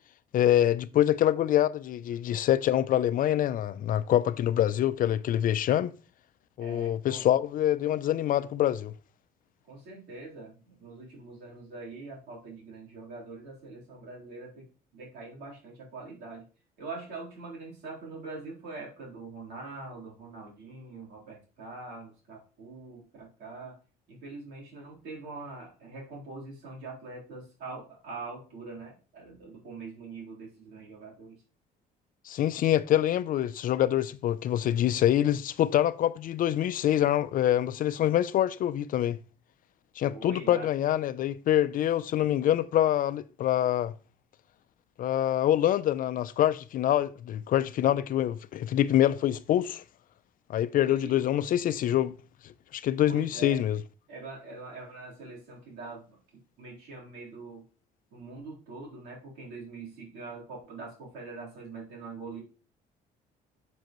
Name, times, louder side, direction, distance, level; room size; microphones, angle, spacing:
voice 1, 0.3-5.9 6.6-8.9 32.3-39.2 40.0-43.9 45.0-49.8 50.5-52.2 52.7-53.8, left 12 dB, 55° left, 0.4 m, -25 dB
voice 2, 6.6-7.2 9.7-14.6 14.9-16.5 16.8-23.8 24.1-31.4 40.1-40.7 50.8-51.2 53.1-53.6 54.1-57.6 58.1-62.4, right 3 dB, 80° right, 3.7 m, -43 dB
7.7 x 7.7 x 3.0 m
cardioid pair, 110°, 17 cm